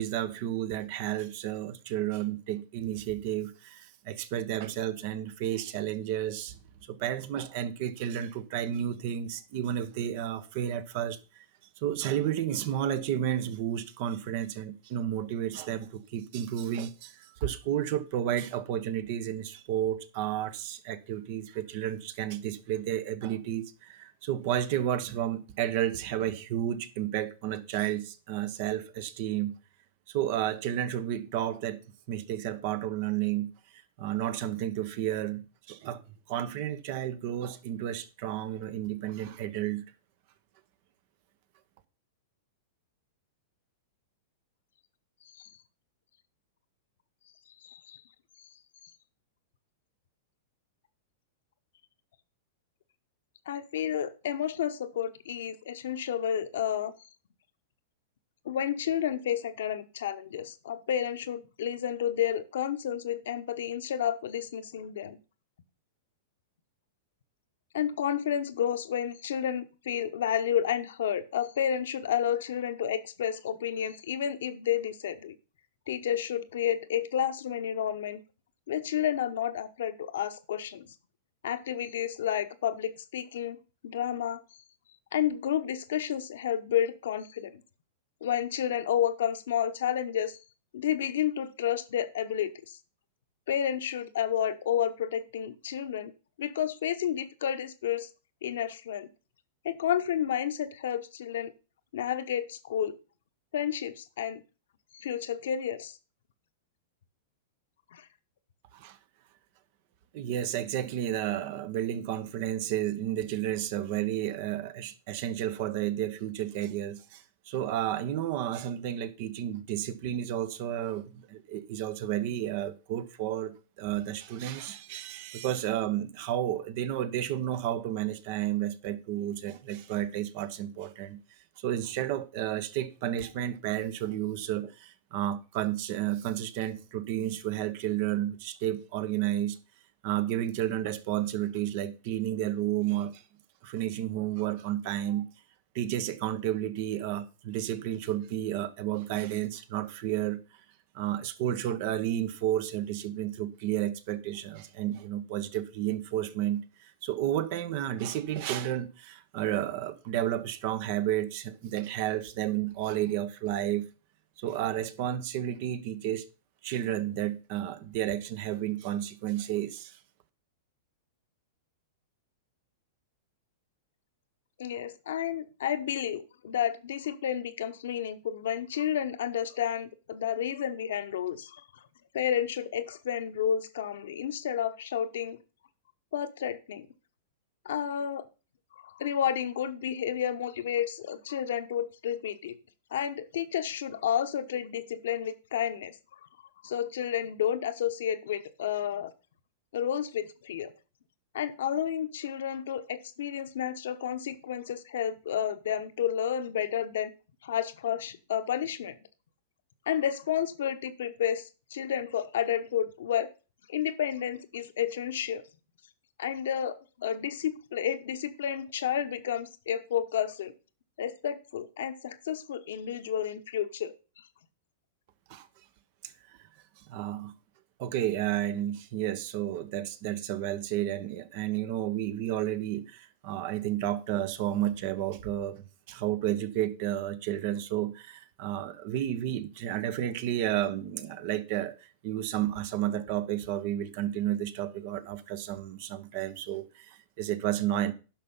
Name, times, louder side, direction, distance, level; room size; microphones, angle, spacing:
voice 1, 0.0-6.6 6.9-11.4 11.8-29.6 30.1-31.8 32.1-36.0 36.3-39.9 108.7-109.0 110.1-131.2 131.6-139.6 140.0-143.2 143.6-145.3 145.7-150.4 150.9-163.9 164.4-166.3 166.6-170.0 225.3-225.5 226.0-226.1 226.8-227.3 227.8-247.9, right 12 dB, 55° right, 1.1 m, -32 dB
voice 2, 47.6-48.0 48.8-48.9 53.5-56.9 58.4-65.2 67.7-75.3 75.9-78.2 78.7-80.9 81.4-83.6 83.8-84.4 85.1-87.6 88.2-90.4 90.7-92.8 93.5-96.1 96.4-98.1 98.4-99.1 99.6-101.5 101.9-103.0 103.5-104.4 104.9-106.0 107.9-108.1 174.6-181.6 182.1-185.4 186.1-186.9 187.6-188.2 188.8-192.5 192.9-196.0 196.6-199.1 199.7-200.7 201.3-207.1 207.4-209.0 209.9-213.3 213.7-215.4 216.2-220.5 221.0-223.9, left 9 dB, 70° left, 0.9 m, -31 dB
10.5 x 6.0 x 5.5 m
hypercardioid pair, 110°, 0 cm